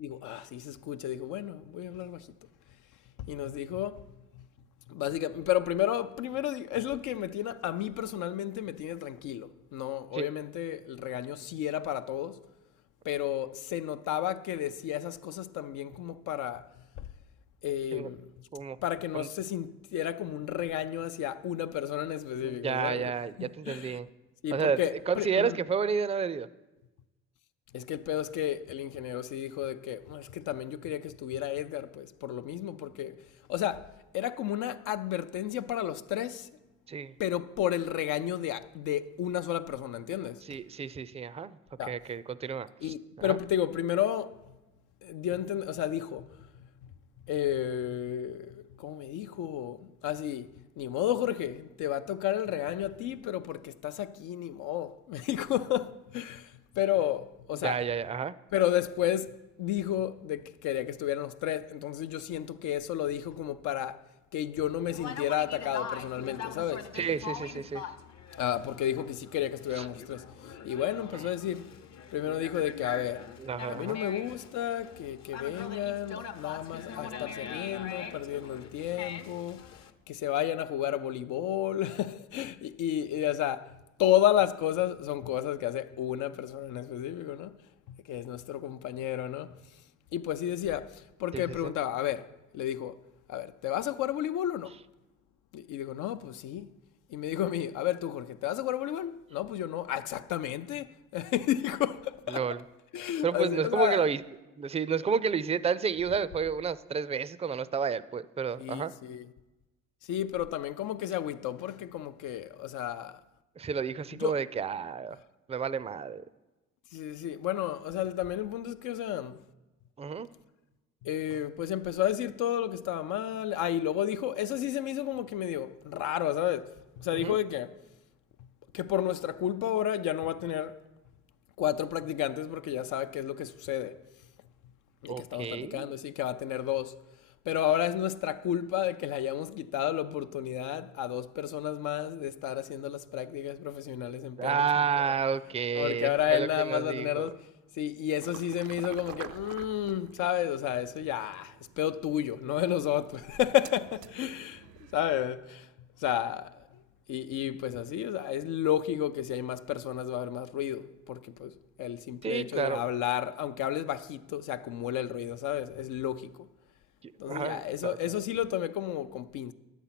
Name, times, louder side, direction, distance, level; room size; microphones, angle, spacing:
voice 1, 0.0-2.3 3.2-4.0 4.3-4.5 4.9-12.4 13.0-16.7 17.0-17.1 17.6-18.5 18.8-23.1 23.4-24.0 24.4-25.6 27.7-33.2 33.5-36.5 37.2-40.4 41.8-42.0 42.8-44.6 45.0-46.3 46.6-46.9 47.2-50.5 50.8-57.8 58.5-64.0 64.3-66.9 68.4-71.7 72.1-73.3 73.7-79.6 80.1-87.6 87.9-89.6 90.1-93.0 93.3-94.8 95.5-96.7 97.1-102.4 102.9-104.0 108.6-109.3 110.1-113.2 114.2-114.4 116.9-119.4 121.0-127.7 128.7-130.8 131.6-134.0 135.0-137.0 137.5-144.7 145.0-145.2 145.8-147.5 147.7-154.6 154.9-155.7 156.0-156.8 157.1-166.3 167.2-169.5, left 11 dB, 85° left, 0.5 m, -32 dB
voice 2, 22.4-24.1 24.5-24.8 25.1-26.5 36.9-37.1 40.5-41.6 41.9-43.4 57.6-58.3 66.9-67.8 69.8-69.9 73.4-74.0 91.3-91.7 102.3-102.6 103.2-104.2 104.6-108.9 113.6-115.2 115.5-116.2 120.0-120.3 127.1-127.4 135.1-135.9 144.4-147.3 162.2-162.8 167.3-168.0, right 6 dB, 20° right, 0.4 m, -31 dB
Conversation, 64.9-79.9, left 7 dB, 60° left, 0.8 m, -42 dB
sound 1, 148.2-155.2, right 12 dB, 80° right, 0.5 m, -48 dB
10.5 x 8.2 x 5.8 m
cardioid pair, 90°, 30 cm